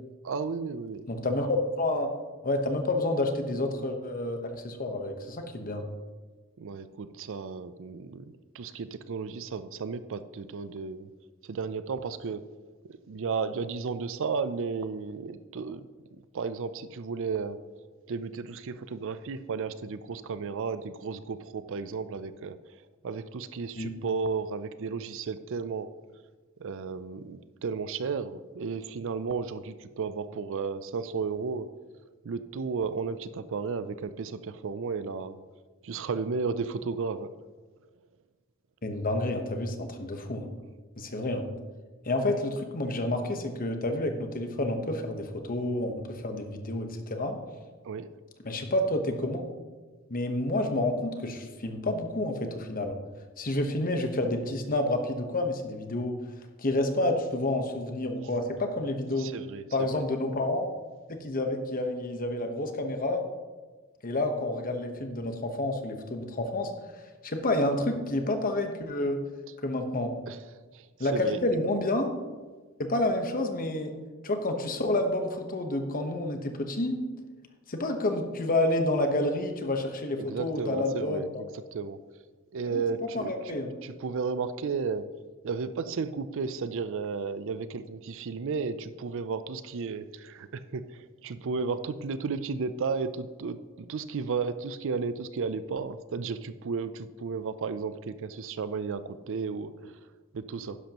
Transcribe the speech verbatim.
Ah oui, oui, oui. Donc, t'as même pas besoin, ouais, t'as même pas besoin d'acheter des autres euh, accessoires avec. C'est ça qui est bien. Ouais, écoute, ça, euh, tout ce qui est technologie, ça, ça m'épate de, de, de ces derniers temps parce que il y a, il y a dix ans de ça, les, de- par exemple, si tu voulais euh, débuter tout ce qui est photographie, il fallait acheter des grosses caméras, des grosses GoPro par exemple, avec, euh, avec tout ce qui est Mm. support, avec des logiciels tellement, euh, tellement chers. Et finalement, aujourd'hui, tu peux avoir pour euh, cinq cents euros le tout euh, en un petit appareil avec un P C performant et là, tu seras le meilleur des photographes. C'est une dinguerie, hein, t'as vu, c'est un truc de fou, hein. C'est vrai, hein. Et en fait, le truc, moi, que j'ai remarqué, c'est que t'as vu, avec nos téléphones, on peut faire des photos, on peut faire des vidéos, et cetera. Oui. Mais je sais pas, toi, t'es comment? Mais moi, je me rends compte que je filme pas beaucoup, en fait, au final. Si je veux filmer, je vais faire des petits snaps rapides ou quoi, mais c'est des vidéos qui restent pas, tu te vois, en souvenir ou quoi. C'est pas comme les vidéos, C'est vrai, par c'est vrai. exemple, de nos parents, tu sais, qu'ils avaient, qui avaient, ils avaient la grosse caméra, et là, quand on regarde les films de notre enfance ou les photos de notre enfance, je sais pas, il y a un truc qui est pas pareil que, que maintenant. La C'est qualité, elle vrai. est moins bien, c'est pas la même chose, mais tu vois, quand tu sors l'album photo de quand nous on était petits, c'est pas comme tu vas aller dans la galerie, tu vas chercher les photos dans Exactement, c'est l'album. vrai, exactement. Et C'est euh, pas tu, tu, tu pareil. pouvais remarquer, euh, il n'y avait pas de scène coupée, c'est-à-dire euh, il y avait quelqu'un qui filmait et tu pouvais voir tout ce qui est, tu pouvais voir toutes les, tous les petits détails, tout, tout, tout ce qui va, tout ce qui allait, tout ce qui allait pas. C'est-à-dire tu pouvais, tu pouvais voir par exemple quelqu'un se chamailler à côté ou et tout ça.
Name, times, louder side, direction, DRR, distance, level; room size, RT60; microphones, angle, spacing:
voice 1, 0.2-1.1 6.6-11.1 11.4-12.4 12.9-17.6 18.1-25.9 26.6-31.7 32.2-35.4 35.8-37.3 47.8-48.1 59.2-60.0 70.3-70.4 70.7-71.4 80.2-82.0 82.5-85.1 85.4-100.8, right 5 dB, 65° right, 12 dB, 0.5 m, -34 dB
voice 2, 1.1-1.5 1.8-2.1 2.4-5.8 23.8-24.0 38.8-40.5 41.0-41.4 42.0-47.4 48.4-49.4 50.1-53.0 53.4-56.1 56.6-59.3 59.7-60.7 61.1-63.2 64.0-66.7 67.2-69.2 69.6-70.1 71.0-72.1 72.8-73.9 74.2-77.0 77.7-81.4 82.7-82.8 83.1-83.7, left 1 dB, 40° left, 5 dB, 1.1 m, -29 dB
11.5 x 10.5 x 3.0 m, 1.3 s
head